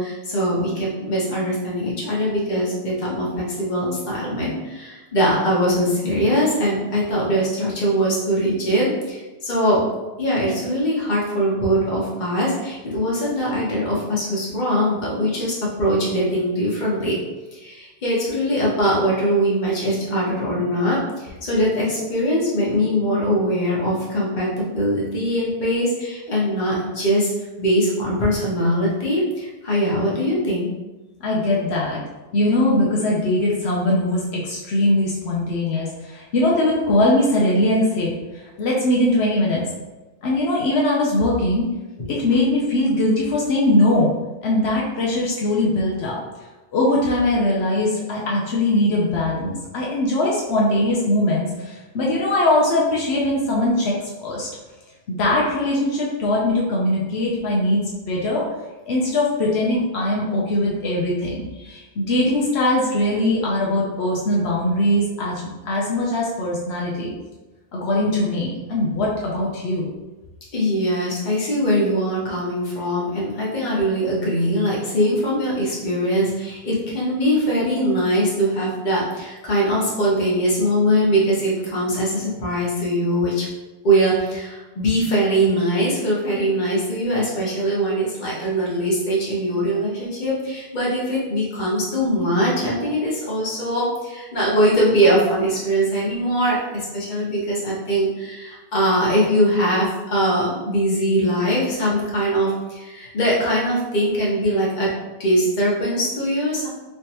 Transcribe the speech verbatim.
So we kept misunderstanding each other because they thought my flexible style meant that I wasn't serious, and I thought the structure was too rigid. So yeah, it's really hard for both of us. It wasn't that either of us was wrong, but we just approach dating differently. Yeah, it's really about whether we match each other or not. So that experience made me more aware of compatibility in pace and not just based on personality. Haya, what do you think? I get that. You know, because I dated someone who was extremely spontaneous. You know, they would call me suddenly and say, let's meet in twenty minutes. And you know, even I was working, it made me feel guilty for saying no. And that pressure slowly built up. Over time, I realized I actually need a balance. I enjoy spontaneous moments, but you know, I also appreciate when someone checks first. That relationship taught me to communicate my needs better instead of pretending I am okay with everything. Dating styles really are about personal boundaries as, as much as personality, according to me. And what about you? Yes, I see where you are coming from, and I think I really agree. Like, seeing from your experience, it can be very nice to have that kind of spontaneous moment because it comes as a surprise to you, which will be very nice, feel very nice to you, especially when it's like an early stage in your relationship. But if it becomes too much, I think it is also not going to be a fun experience anymore, especially because I think uh, if you have a busy life, some kind of that kind of thing can be like a disturbance to you.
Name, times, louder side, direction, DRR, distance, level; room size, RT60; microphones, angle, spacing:
voice 1, 0.0-9.8 10.2-17.2 17.5-27.3 27.6-30.7 70.5-83.5 83.8-104.9 105.2-106.7, equal, 45° left, -5 dB, 1.2 m, -21 dB
voice 2, 31.2-32.0 32.3-38.1 38.6-39.6 40.2-41.7 42.1-44.1 44.4-46.1 46.7-54.0 54.2-54.5 55.1-58.4 58.9-67.1 67.8-69.9, left 1 dB, 80° left, -4 dB, 1.0 m, -21 dB
3.3 x 3.2 x 2.9 m, 1.1 s
omnidirectional pair, 1.1 m